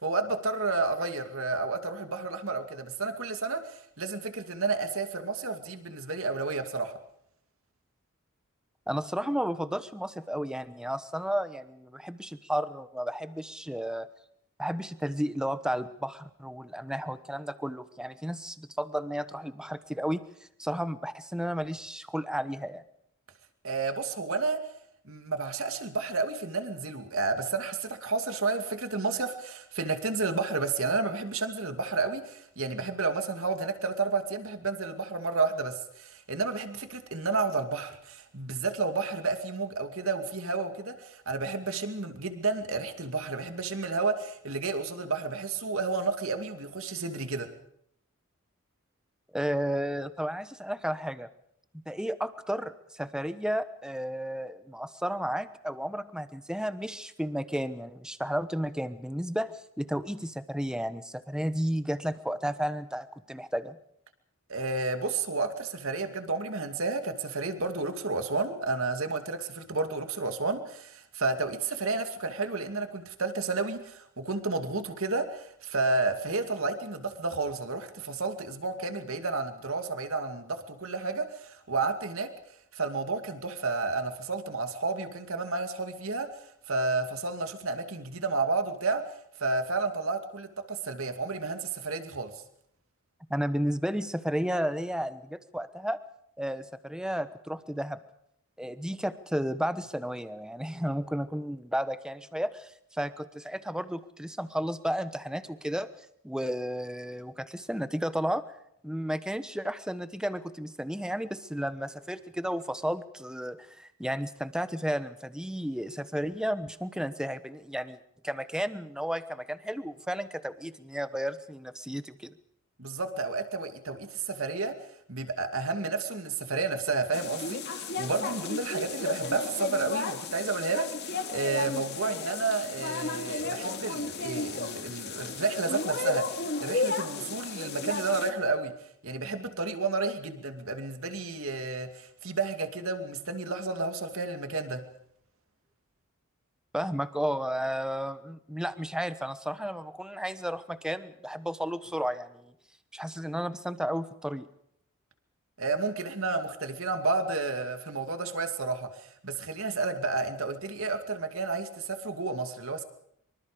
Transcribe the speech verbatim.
واوقات بضطر اغير، اوقات اروح البحر الاحمر او كده، بس انا كل سنه لازم فكره ان انا اسافر مصيف دي بالنسبه لي اولويه بصراحه. انا الصراحه ما بفضلش المصيف قوي، يعني اصل انا يعني ما بحبش الحر، ما بحبش ما بحبش التلزيق اللي هو بتاع البحر والاملاح والكلام ده كله. يعني في ناس بتفضل ان هي تروح البحر كتير قوي، صراحه بحس ان انا ماليش خلق عليها يعني. آه بص، هو انا ما بعشقش البحر قوي في ان انا انزله، آه بس انا حسيتك حاصر شويه في فكره المصيف في انك تنزل البحر بس. يعني انا ما بحبش انزل البحر قوي، يعني بحب لو مثلا هقعد هناك ثلاثة اربعة ايام بحب انزل البحر مره واحده بس. انما بحب فكره ان انا اقعد على البحر، بالذات لو بحر بقى فيه موج او كده وفيه هوا وكده. انا بحب اشم جدا ريحه البحر، بحب اشم الهوا اللي جاي قصاد البحر، بحسه هوا نقي قوي وبيخش صدري كده. أه طب انا عايز اسالك على حاجه. انت ايه اكتر سفريه أه مأثره معاك او عمرك ما هتنساها، مش في المكان يعني مش في حلاوه المكان، بالنسبه لتوقيت السفريه، يعني السفريه دي جات لك في وقتها فعلا انت كنت محتاجها؟ آه بص، هو اكتر سفريه بجد عمري ما هنساها كانت سفريه برضو الاقصر واسوان. انا زي ما قلت لك سافرت برضو الاقصر واسوان. فتوقيت السفريه نفسه كان حلو لان انا كنت في ثالثه ثانوي وكنت مضغوط وكده. ف... فهي طلعتني من الضغط ده خالص. انا رحت فصلت اسبوع كامل بعيدا عن الدراسه، بعيدا عن الضغط وكل حاجه، وقعدت هناك. فالموضوع كان تحفه. انا فصلت مع اصحابي وكان كمان معايا اصحابي فيها. ففصلنا شفنا اماكن جديده مع بعض وبتاع. ففعلا طلعت كل الطاقه السلبيه. فعمري ما هنسى السفريه دي خالص. انا بالنسبه لي السفريه اللي هي اللي جت في وقتها آه، سفريه كنت رحت دهب. آه، دي كانت بعد الثانويه يعني انا ممكن اكون بعدك يعني شويه. فكنت ساعتها برضو كنت لسه مخلص بقى امتحانات وكده و... وكانت لسه النتيجه طالعه. ما كانش احسن نتيجه انا كنت مستنيها يعني، بس لما سافرت كده وفصلت آه، يعني استمتعت فعلا. فدي سفريه مش ممكن انساها يعني، كمكان ان هو كمكان حلو، وفعلا كتوقيت ان هي غيرت لي نفسيتي وكده. بالظبط، اوقات توقي- توقيت السفريه بيبقى اهم نفسه من السفريه نفسها، فاهم قصدي؟ وبرده من ضمن الحاجات اللي بحبها في السفر قوي وكنت عايز اقولها لك، آه، موضوع ان انا آه، بحب ال- ال- ال- الرحله ذات نفسها، رحله الوصول للمكان اللي انا رايح له قوي. يعني بحب الطريق وانا رايح جدا، بيبقى بالنسبه لي آه، في بهجه كده ومستني اللحظه اللي هوصل فيها للمكان ده. فاهمك اه. آه، لا مش عارف، انا الصراحه لما بكون عايز اروح مكان بحب اوصل له بسرعه يعني، مش حاسس ان انا بستمتع قوي في الطريق. آه، ممكن احنا مختلفين عن بعض آه، في الموضوع ده شويه الصراحه. بس خليني اسالك بقى، انت قلت لي ايه اكتر مكان عايز تسافره جوه مصر اللي هو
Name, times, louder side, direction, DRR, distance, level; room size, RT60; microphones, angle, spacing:
voice 1, 0.0-6.9 23.6-24.6 25.1-47.5 64.5-82.3 82.7-86.3 86.7-89.0 89.4-92.3 122.8-124.8 125.1-138.7 139.0-144.8 155.6-162.8, right 3 dB, 75° right, 7 dB, 2.4 m, -31 dB
voice 2, 8.9-14.1 14.6-20.2 20.6-22.8 49.3-51.3 51.9-63.8 93.3-96.0 96.4-98.0 98.6-108.4 108.8-118.0 118.2-122.3 146.7-152.5 152.9-154.5, equal, 5° right, 12 dB, 1.1 m, -33 dB
sound 1, 127.1-138.3, left 3 dB, 50° left, 2.3 m, -33 dB
25.0 x 24.5 x 5.1 m, 0.71 s
head